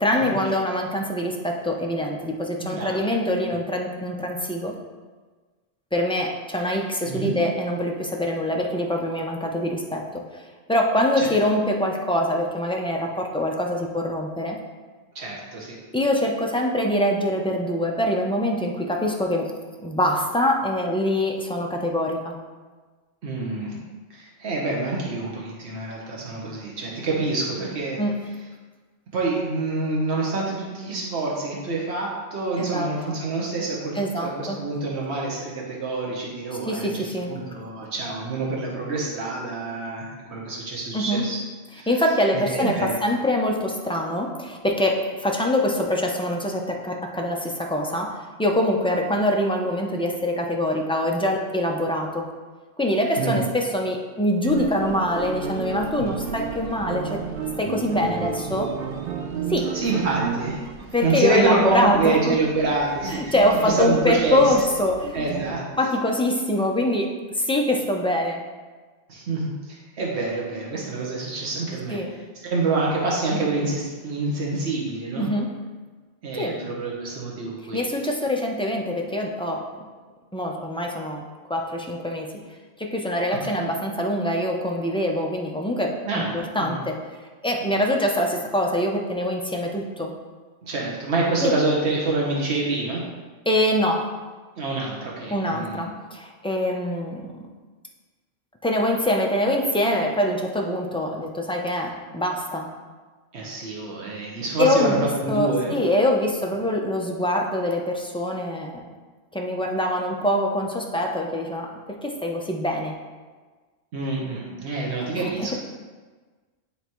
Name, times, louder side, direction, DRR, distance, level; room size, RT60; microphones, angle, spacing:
voice 1, 0.0-4.7 5.9-10.4 10.7-14.6 15.9-19.5 19.8-22.4 28.0-28.2 32.6-33.2 33.9-34.6 36.6-37.4 40.9-41.2 41.9-52.3 52.8-57.2 57.6-58.8 59.5-59.8 60.6-62.4 63.1-65.2 65.8-68.5 71.9-72.1 75.2-75.5 76.4-76.6 77.7-79.7 80.3-82.3 82.8-87.0 87.4-90.1 91.4-91.5 93.5-94.2 95.3-97.3 98.6-102.7 104.6-108.8 109.3-112.9 115.1-115.5, left 1 dB, 10° left, 0 dB, 0.3 m, -24 dB
voice 2, 2.6-3.0 7.1-7.4 11.2-11.3 15.1-15.8 23.2-23.8 24.1-28.0 29.1-41.4 41.7-41.9 42.3-43.0 53.2-53.4 59.7-60.6 61.0-63.3 63.6-64.5 65.1-65.7 69.1-72.0 72.4-75.3 76.2-77.8 83.5-83.7 86.1-86.3 86.6-86.8 90.6-93.0 94.6-95.8 103.3-105.7 113.9-115.6, right 3 dB, 85° right, -3 dB, 1.3 m, -26 dB
sound 1, 54.4-65.5, right 6 dB, 65° right, 0.8 m, -33 dB
10.0 x 3.4 x 3.0 m, 1.4 s
omnidirectional pair, 1.1 m